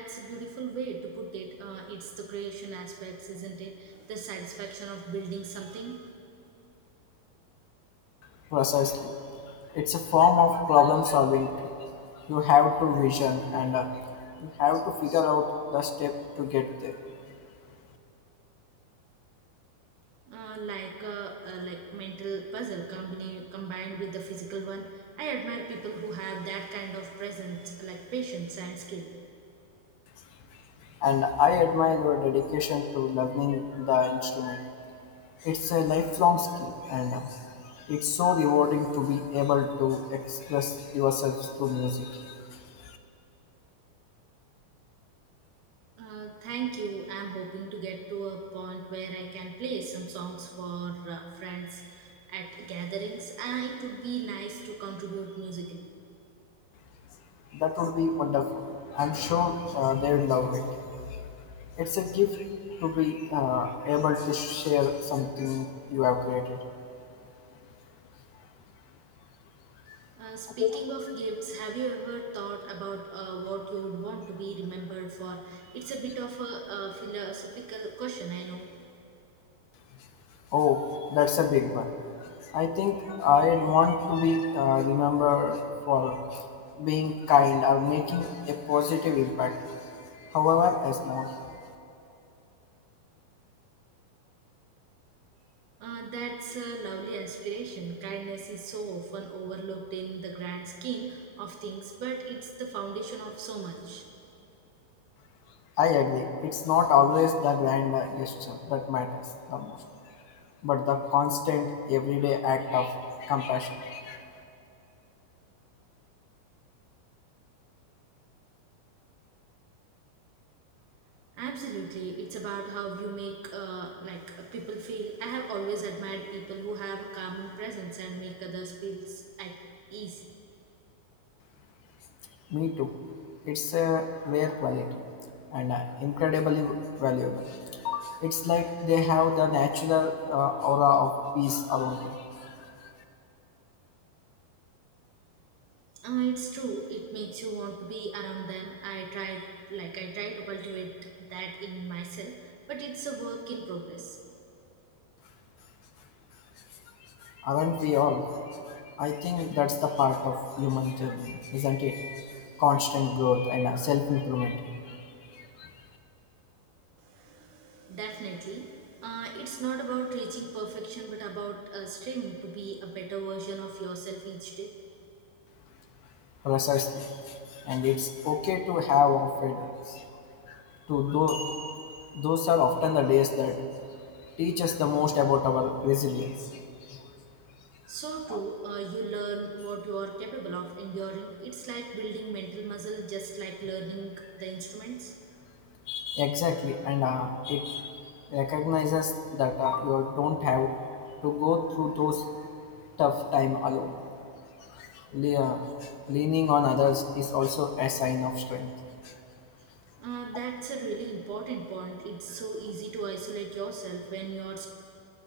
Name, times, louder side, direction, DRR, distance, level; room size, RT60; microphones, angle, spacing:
voice 1, 0.0-6.1 20.3-29.1 46.0-55.9 70.2-78.8 95.8-104.0 121.4-129.6 129.9-130.2 146.0-154.2 167.0-174.7 187.9-195.1 210.0-214.7, right 5 dB, 65° right, 1 dB, 2.3 m, -37 dB
voice 2, 8.5-9.1 9.5-11.7 12.2-13.9 14.4-17.0 31.0-34.6 35.4-37.4 37.8-42.4 42.8-43.0 57.5-61.0 61.8-66.6 69.9-70.0 70.6-70.7 80.5-81.9 82.2-86.4 86.8-89.9 90.1-91.4 105.8-109.8 110.6-114.2 132.5-132.9 133.5-135.0 135.5-142.9 157.2-165.0 165.3-165.7 176.4-180.0 180.5-180.6 180.9-181.4 182.1-183.6 184.4-187.0 188.3-188.4 195.9-197.9 198.3-200.7 201.2-202.3 203.0-203.9 204.7-208.7 209.0-209.1, left 8 dB, 85° left, 6 dB, 2.9 m, -26 dB
sound 1, 181.3-184.9 189.6-189.7, equal, 50° left, 3.2 m, -46 dB
28.0 x 19.5 x 2.6 m, 2.7 s
omnidirectional pair, 4.4 m